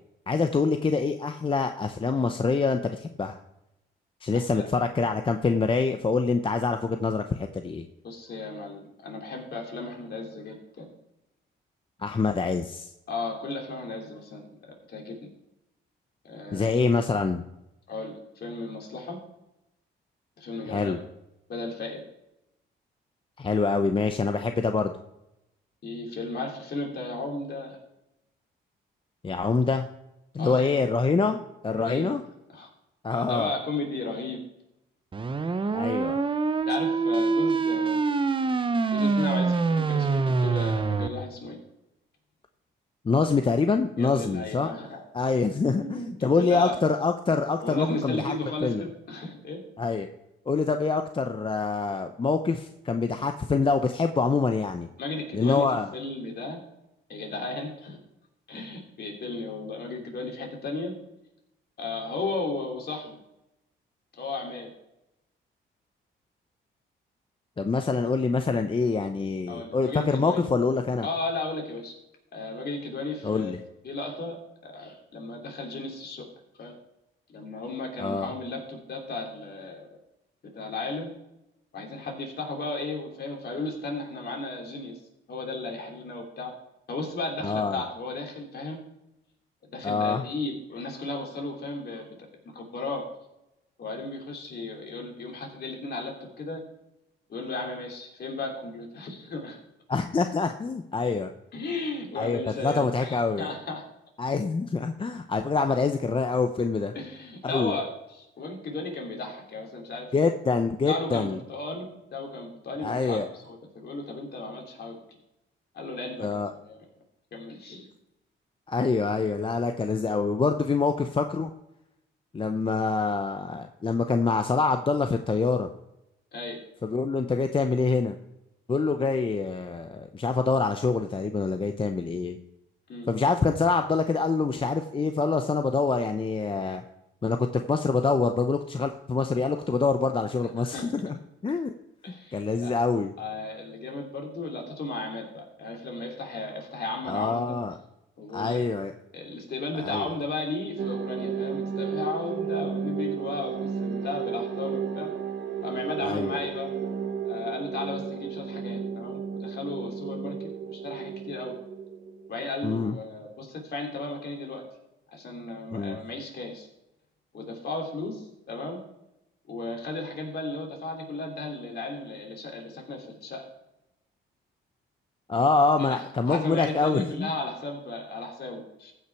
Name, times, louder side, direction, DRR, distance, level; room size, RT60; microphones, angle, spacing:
voice 1, 0.3-3.4 4.2-7.9 12.0-12.9 16.5-17.4 20.7-21.0 23.4-24.9 29.2-29.9 30.3-31.4 31.6-32.2 33.0-33.5 35.7-36.2 43.0-44.7 45.1-48.3 48.6-48.8 49.8-50.1 50.5-54.9 55.3-55.9 67.6-71.1 73.2-73.6 78.0-78.3 87.4-87.8 89.8-90.2 99.9-101.3 102.2-103.5 104.2-106.9 107.4-107.8 110.1-111.4 112.8-113.3 116.2-116.5 118.7-121.5 122.3-125.7 126.8-128.2 128.7-132.4 133.1-136.8 137.2-141.7 142.3-143.1 147.1-147.7 148.3-148.9 149.7-150.1 156.0-156.4 162.6-162.9 165.7-166.0 175.3-177.3, left 4 dB, 25° left, 7 dB, 0.7 m, -25 dB
voice 2, 8.0-10.9 13.1-15.3 16.2-16.7 17.9-19.2 20.4-21.0 21.5-22.0 25.8-27.8 30.4-30.8 31.7-32.1 32.5-32.7 33.1-34.4 36.7-38.0 38.9-41.6 44.0-45.0 45.7-46.8 47.6-49.6 55.0-56.6 57.1-58.0 58.5-60.9 61.8-63.2 64.2-64.7 69.5-70.6 71.0-71.9 72.3-73.6 73.8-74.4 74.6-76.3 76.6-76.7 77.3-80.0 80.5-81.1 81.7-85.0 85.3-86.5 86.9-88.8 89.7-92.1 92.5-93.1 93.8-96.6 97.3-99.6 101.5-103.8 106.9-110.1 110.8-115.0 115.7-116.8 117.3-117.9 126.3-126.6 132.9-133.1 140.4-141.1 142.0-142.7 143.2-147.6 148.2-148.6 149.1-155.1 155.6-156.7 157.2-160.3 160.7-161.6 162.3-164.6 165.1-166.7 167.3-168.8 169.5-173.4 175.8-176.0 176.2-178.9, left 2 dB, 55° left, 1 dB, 3.1 m, -35 dB
sound 1, 35.1-41.1, right 4 dB, 25° right, 0.7 m, -25 dB
sound 2, 150.8-162.6, right 7 dB, 60° right, 1.4 m, -33 dB
14.5 x 5.8 x 4.6 m, 0.87 s
cardioid pair, 90°, 20 cm